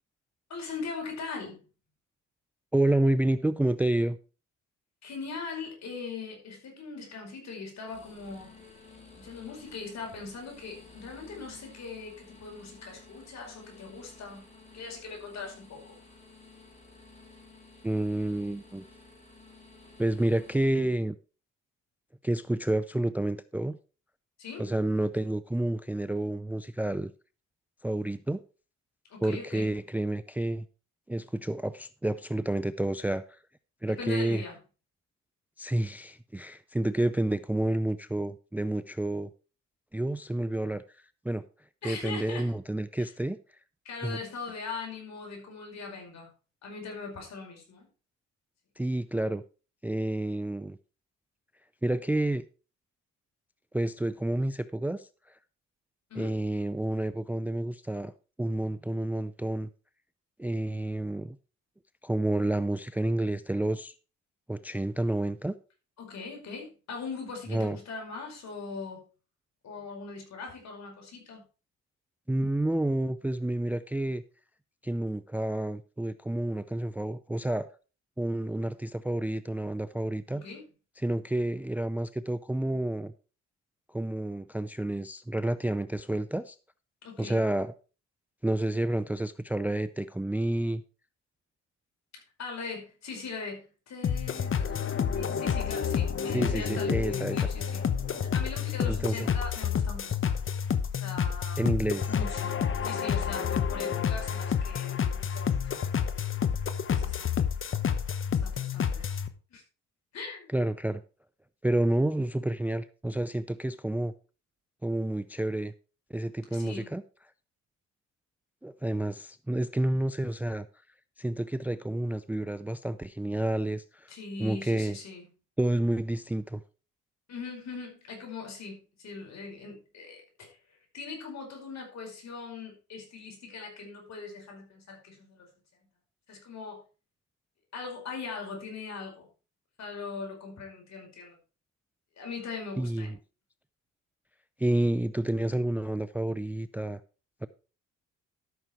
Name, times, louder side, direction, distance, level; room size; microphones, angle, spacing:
voice 1, 0.5-1.6 5.0-8.5 9.2-14.5 14.7-16.0 24.4-24.7 29.1-29.7 33.9-34.6 41.8-42.5 43.0-43.1 43.9-46.3 46.6-47.9 56.1-56.4 66.0-69.0 69.6-71.5 80.3-80.7 87.0-87.4 92.4-97.8 98.3-100.6 100.9-101.7 102.1-105.5 107.0-107.3 108.4-109.1 109.5-109.6 110.1-110.5 116.5-116.9 124.1-125.3 127.3-135.5 136.3-136.8 137.7-139.3 139.8-141.4 142.2-143.2, left 4 dB, 60° left, 5.2 m, -40 dB
voice 2, 2.7-4.2 17.8-18.8 20.0-21.2 22.2-23.8 24.6-27.1 27.8-28.4 29.2-30.7 31.1-33.4 33.8-34.4 35.6-39.3 39.9-40.8 41.2-41.4 41.8-43.4 44.0-44.2 48.8-49.4 49.8-50.8 51.8-52.4 53.7-55.4 56.2-58.1 58.4-59.7 60.4-61.4 62.0-63.9 64.5-65.6 67.5-67.8 72.3-74.2 74.8-77.7 78.2-80.4 81.0-83.1 83.9-86.6 87.2-87.7 88.4-90.8 96.3-97.4 98.9-99.3 101.6-102.1 110.5-111.0 111.6-114.1 114.8-115.7 116.1-117.0 118.6-120.7 121.2-124.1 124.4-125.0 125.6-126.6 142.8-143.1 144.6-147.0 147.4-147.5, right 1 dB, 5° right, 0.4 m, -29 dB
sound 1, 7.9-20.7, left 3 dB, 25° left, 5.0 m, -53 dB
sound 2, 94.0-109.3, left 7 dB, 45° left, 1.0 m, -29 dB
12.5 x 6.2 x 4.5 m
cardioid pair, 90°, 30 cm